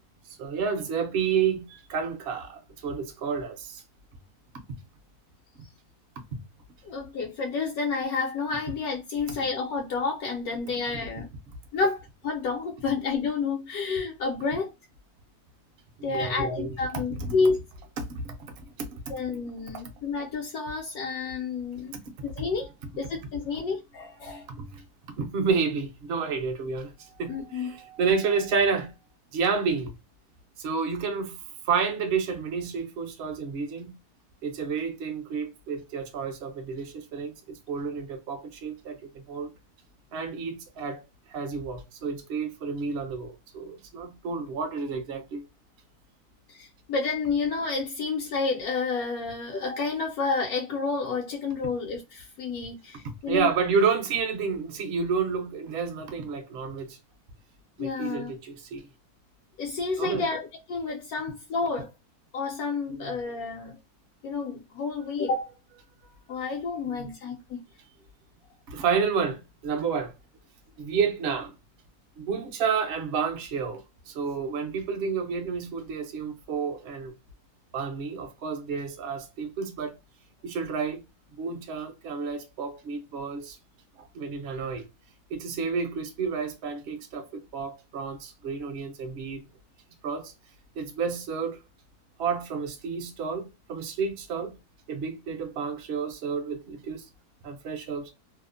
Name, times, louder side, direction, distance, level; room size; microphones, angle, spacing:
voice 1, 0.4-3.8 6.3-6.4 16.0-17.3 18.0-19.0 24.3-24.8 25.2-28.9 29.3-29.9 30.6-33.9 34.4-39.5 40.1-41.0 41.3-45.4 53.3-57.0 57.8-58.8 60.0-60.3 62.9-63.2 66.0-66.1 66.8-67.1 68.7-70.1 70.8-71.5 72.2-77.2 77.7-79.9 80.4-81.0 81.4-83.6 84.1-84.9 85.3-89.4 90.0-90.3 90.8-91.6 92.2-94.5 94.9-97.1 97.4-98.1, right 5 dB, 60° right, 0.7 m, -30 dB
voice 2, 6.8-11.3 11.7-14.7 16.0-17.6 19.1-21.9 22.2-22.7 23.0-24.5 27.3-27.7 46.5-53.5 57.8-58.3 59.6-61.9 62.3-63.8 64.2-65.5 66.3-67.6, left 4 dB, 75° left, 1.0 m, -30 dB
2.8 x 2.0 x 2.3 m
omnidirectional pair, 1.7 m